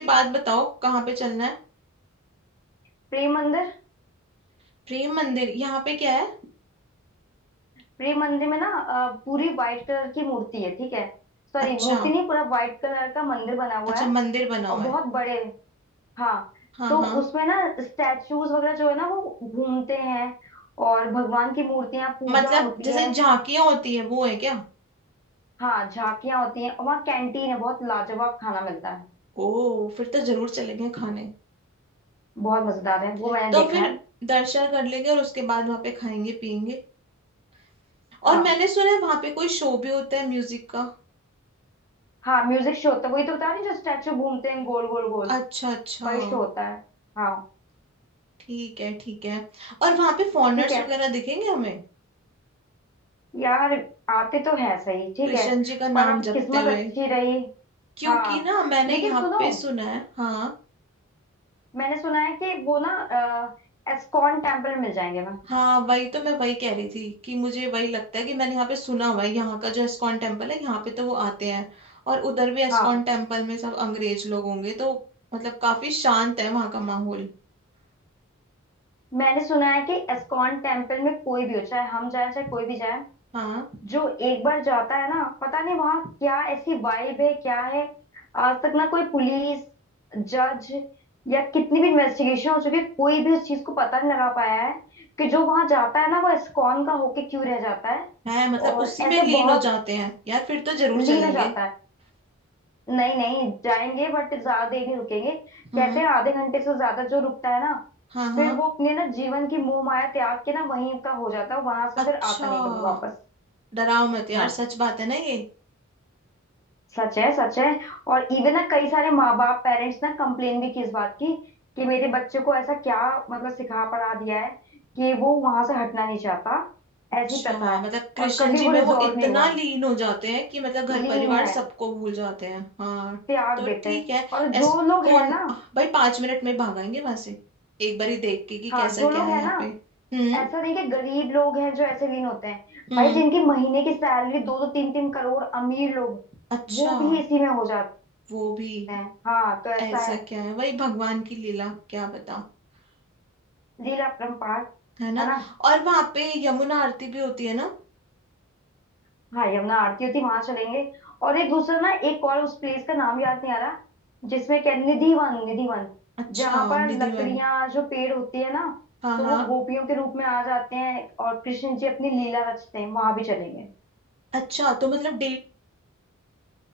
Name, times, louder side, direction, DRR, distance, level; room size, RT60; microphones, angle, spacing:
voice 1, 0.0-1.6 4.9-6.3 11.8-12.1 14.0-14.9 16.8-17.2 22.3-24.6 29.4-31.3 33.5-33.9 34.2-36.8 38.2-40.9 45.3-46.5 48.5-51.8 55.3-56.9 58.0-60.5 65.5-75.0 75.3-77.3 83.3-83.7 98.3-101.5 105.7-106.0 108.1-108.6 112.0-113.0 113.7-115.4 127.3-133.2 133.6-134.7 135.0-135.3 135.7-137.4 137.8-139.7 140.1-140.5 142.9-143.2 146.7-147.2 148.3-149.0 149.8-152.4 155.0-155.3 155.6-157.7 166.3-167.4 169.0-169.5 174.3-175.4, right 2 dB, 30° right, 2 dB, 0.8 m, -24 dB
voice 2, 3.1-3.7 8.0-11.1 11.5-14.1 14.7-15.5 16.2-16.4 16.9-23.1 25.6-29.0 32.4-33.9 38.3-38.4 42.2-45.3 46.0-46.8 47.2-47.4 50.6-50.8 53.3-53.8 54.1-55.5 55.9-57.5 58.0-58.4 58.9-59.6 61.7-63.5 63.9-65.4 72.7-72.9 79.1-83.0 83.8-87.9 88.3-89.6 90.1-90.8 91.3-94.8 95.2-98.0 98.6-99.6 100.9-101.7 102.9-107.8 108.4-112.9 114.3-114.5 116.9-121.4 121.8-124.5 125.0-126.7 127.1-127.8 128.2-129.5 130.9-131.6 133.3-134.0 134.3-135.5 138.7-139.6 140.3-146.2 146.7-147.9 148.9-150.2 153.8-154.6 155.2-155.4 159.3-163.8 164.2-165.9 166.3-168.7 169.2-173.7, equal, 15° left, 2 dB, 0.7 m, -24 dB
3.3 x 3.2 x 2.7 m, 0.34 s
head